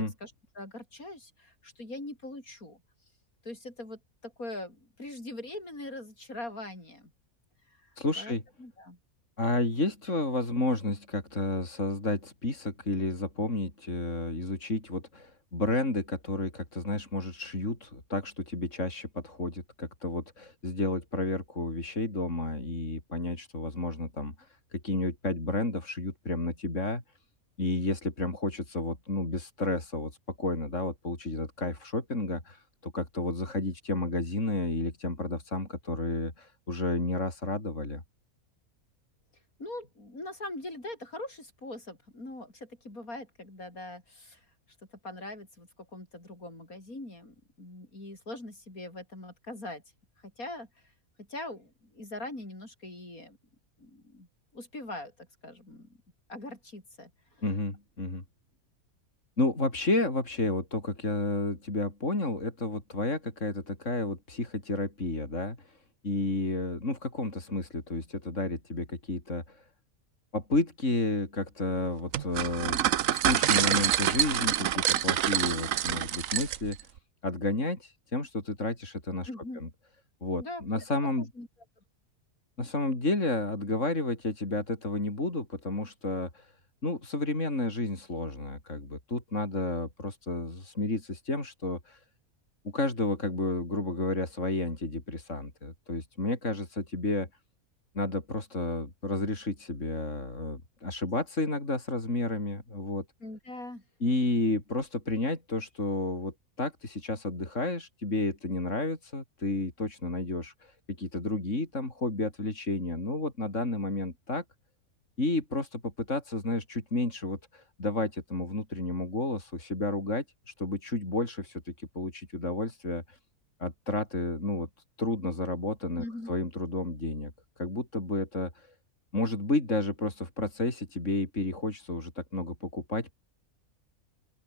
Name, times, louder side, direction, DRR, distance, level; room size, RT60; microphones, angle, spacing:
voice 1, 0.2-2.8 3.4-7.1 7.8-7.9 8.2-9.0 39.6-44.4 45.0-49.8 50.2-50.7 51.2-53.4 53.8-54.3 54.5-56.0 56.3-57.5 79.3-79.6 80.4-80.6 81.2-81.5 103.2-103.8 126.0-126.3, left 1 dB, 70° left, 8.2 m, -42 dB
voice 2, 8.0-8.4 9.4-27.0 27.6-30.1 30.4-38.0 57.4-58.2 59.4-65.8 66.0-69.6 70.3-72.8 73.1-76.9 77.2-79.3 79.6-79.7 80.2-81.3 82.6-86.5 86.8-92.0 92.6-97.3 98.0-103.0 104.0-114.4 115.2-123.2 123.6-124.7 125.0-127.3 127.6-128.7 129.1-133.1, left 2 dB, 55° left, 5.3 m, -31 dB
sound 1, 72.1-76.8, right 11 dB, 65° right, 1.1 m, -27 dB
open air
omnidirectional pair, 1.5 m